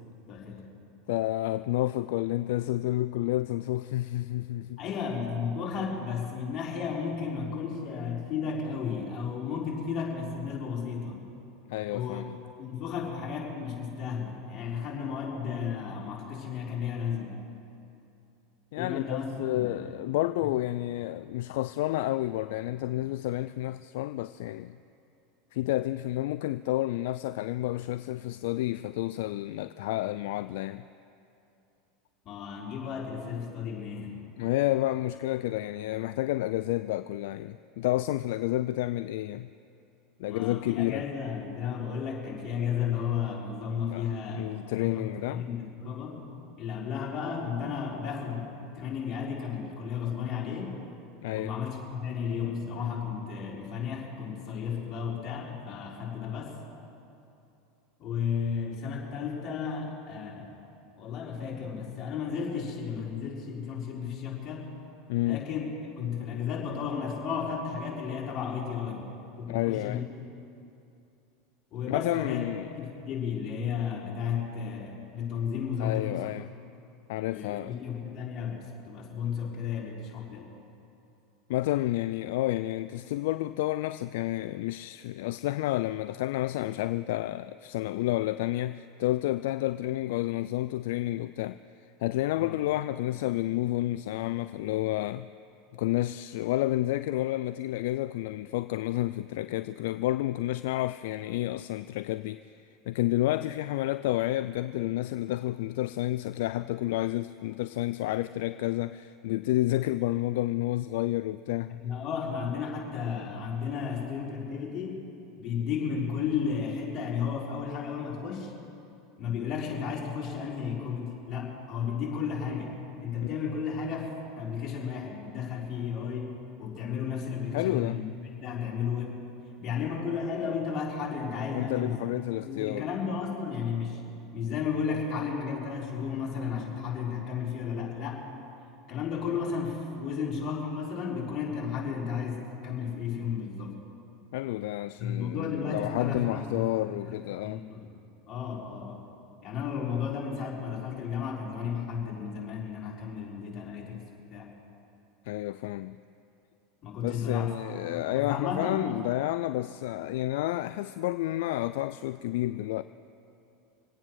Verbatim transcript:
انت هتنافق ولا انت لسه بتقول الكلية بتنفخ؟ ايوه بتنفخك، بس من ناحية ممكن ما تكونش هتفيدك قوي، او ممكن تفيدك بس بنسبة بسيطة. ايوه فاهم. وبتنفخك في حاجات مش مستاهلة، يعني خدنا مواد آه، ما اعتقدش ان هي كان ليها لازمة. في يعني مادة بس مثلا. آه، برضو يعني مش خسرانة قوي برضو، يعني انت بنسبة سبعين في المية خسران بس يعني في تلاتين في المية ممكن تطور من نفسك عليهم بقى بشوية سيلف ستادي فتوصل انك تحقق المعادلة يعني. ما هنجيب وقت للسيلف ستادي منين؟ ما هي بقى المشكلة كده يعني، هي محتاجة الأجازات بقى كلها يعني. انت أصلا في الأجازات بتعمل ايه يعني؟ الأجازات ما في كبيرة. اجازة زي ما بقول لك، كان في اجازة اللي هو نظمنا اه فيها نظام التريننج ده. تريننج للطلبة. اللي قبلها بقى كنت انا باخد تريننج عادي، كان الكلية غصباني عليه. وما أيوة. عملتش حاجة تاني اليوم الصراحة، كنت مفنيخ، كنت صيفت بقى وبتاع، فاخدت ده بس. والسنة التالتة آه والله ما فاكر، بس أنا ما نزلتش ما نزلتش انترنشيب في الشركة. امم. لكن كنت في الأجازات بطور نفسي، اه خدت حاجات اللي هي تبع اي تي اي، كنت أيوة بخش أيوة. دي. وبس حاجات مثلا. في ديبي اللي هي بتاعت آه، لتنظيم مزاولة أيوة المصانع. أيوة عارفها. وفي شركة تانية بس بتبقى سبونسر كده، هي اللي بتشرح لنا. مثلا يعني اه يعني انت ستيل برضه بتطور نفسك يعني، مش اصل احنا لما دخلنا مثلا مش عارف انت في سنة اولى ولا تانية، انت قلت بتحضر تريننج او نظمت تريننج وبتاع، هتلاقينا برضه اللي هو احنا كنا لسه بنموف اون من ثانوية عامة، فاللي هو مكناش ولا بنذاكر ولا لما تيجي الأجازة كنا بنفكر مثلا في التراكات وكده، برضه مكناش نعرف يعني ايه أصلا التراكات دي. لكن دلوقتي في حملات توعية بجد للناس اللي دخلوا كمبيوتر ساينس، هتلاقي حتى كله عايز يدخل كمبيوتر ساينس وعارف تراك كذا، بيبتدي يذاكر برمجة من هو صغير وبتاع. احنا اه احنا عندنا حتى عندنا ستودنت اكتيفيتي، بيديك من كل حتة. يعني هو في أول حاجة أول ما تخش ما بيقولكش انت عايز تخش انهي كوميدي، لا هو بيديك كل حاجه. انت بتعمل كل حاجه في ابلكيشن واحد، بتدخل فيه اي اي وبتعمله نفس الابلكيشن حلو ده. اللي انت هتعمله ويب. بيعلمك كل حاجه، وانت بقى تحدد انت عايز وانت انهي ليك بالظبط. حرية الاختيار. والكلام ده اصلا يعني مش مش زي ما بيقول لك اتعلم مجال ثلاث شهور مثلا عشان تحدد انت هتكمل فيه ولا لا، لا. الكلام ده كله مثلا في وزن شهر مثلا بتكون انت محدد انت عايز تكمل في ايه فيهم بالظبط. حلو ده عشان الموضوع دلوقتي لو حد اختلف عن محتار وكده اه. اه اه يعني انا الموضوع ده من ساعه ما دخلت الجامعه كان زماني محدد من زمان ان انا هكمل داتا اناليتكس وبتاع. ايوه فاهم. ما كنتش بس ضيعت يعني سنه والله. بس ايوه احنا عامه فعلا ضيعنا، بس يعني انا احس برضه ان انا قطعت شوط كبير دلوقتي.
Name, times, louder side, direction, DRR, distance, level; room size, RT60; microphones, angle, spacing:
voice 1, 0.3-0.6 4.8-11.2 11.9-12.2 12.6-17.4 18.8-19.9 32.2-34.2 40.2-44.5 44.8-46.3 46.6-50.7 51.3-56.6 58.0-60.5 61.0-64.7 65.2-65.7 66.0-69.0 69.4-70.0 71.7-72.4 72.7-76.1 77.3-80.5 92.4-92.6 111.8-115.1 115.4-118.5 119.2-129.2 129.6-132.0 132.4-134.0 134.3-138.3 138.9-143.8 145.0-147.9 148.3-149.0 149.4-154.0 154.3-154.5 156.8-157.5 157.9-159.0, left 6 dB, 45° left, -4 dB, 4.6 m, -33 dB
voice 2, 1.1-4.8 11.7-12.4 18.7-24.8 25.5-30.9 34.4-39.5 40.2-41.0 43.9-44.1 44.3-45.4 51.2-51.5 65.1-65.4 69.5-70.1 71.9-72.7 75.8-76.5 77.1-77.8 81.5-91.6 92.0-95.3 95.7-102.4 102.9-111.8 127.5-128.0 131.5-132.9 144.3-147.6 155.3-156.0 157.0-162.8, left 16 dB, 70° left, 13 dB, 0.3 m, -30 dB
25.5 x 8.9 x 6.4 m, 2.7 s
hypercardioid pair, 90°, 0 cm